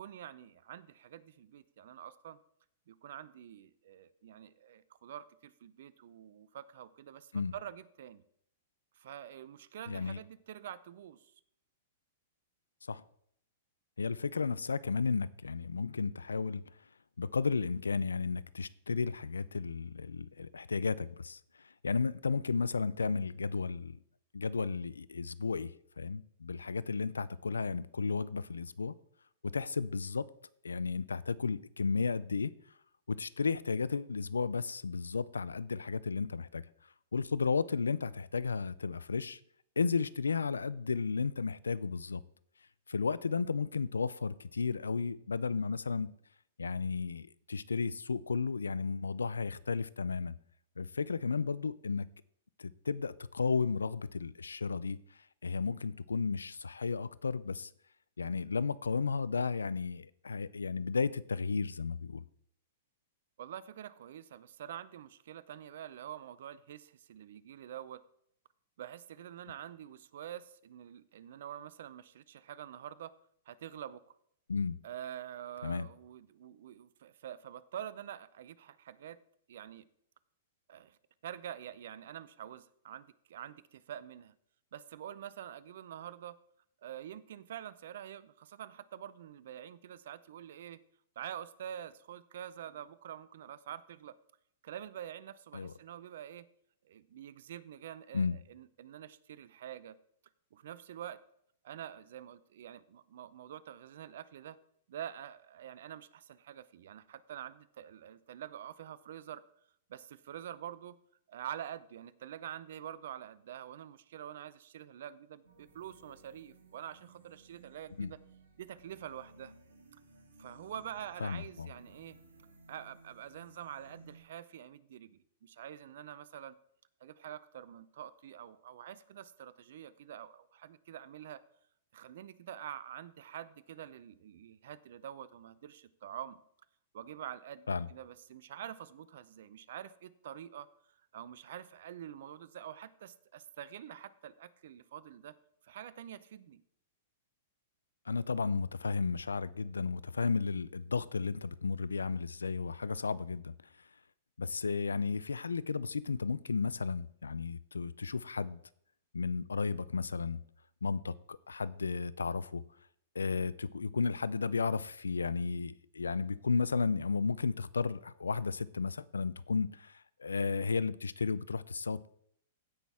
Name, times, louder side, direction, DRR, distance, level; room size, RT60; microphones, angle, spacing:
voice 1, 0.0-2.4 2.9-8.2 9.0-11.3 63.4-68.0 68.8-73.1 73.5-74.2 74.8-79.2 79.5-79.9 80.7-81.0 81.2-84.4 84.7-86.4 86.8-90.8 91.2-94.2 94.6-96.5 96.8-100.0 100.5-101.2 101.6-104.6 104.9-109.4 109.9-111.0 111.3-118.2 118.6-119.5 120.4-122.2 122.7-126.6 127.0-131.4 131.9-136.4 136.9-140.7 141.1-145.3 145.6-146.6, right 10 dB, 65° right, 18 dB, 0.6 m, -46 dB
voice 2, 9.9-10.2 12.9-13.0 14.0-16.6 17.2-21.4 21.8-24.0 24.3-25.7 26.0-28.9 29.4-30.3 30.6-32.5 33.1-36.6 37.1-39.4 39.8-42.2 42.9-46.1 46.6-50.3 50.8-52.1 52.6-55.0 55.4-57.7 58.2-62.2 74.5-74.8 75.6-75.9 95.5-95.7 98.1-98.4 118.0-118.1 121.2-121.7 137.7-137.9 148.1-153.5 154.4-158.6 159.1-160.4 160.8-162.6 163.1-172.1, left 4 dB, 90° left, 19 dB, 0.4 m, -33 dB
sound 1, 115.4-124.2, right 2 dB, 85° right, 2.2 m, -59 dB
16.0 x 6.1 x 3.6 m, 0.69 s
hypercardioid pair, 115°, 0 cm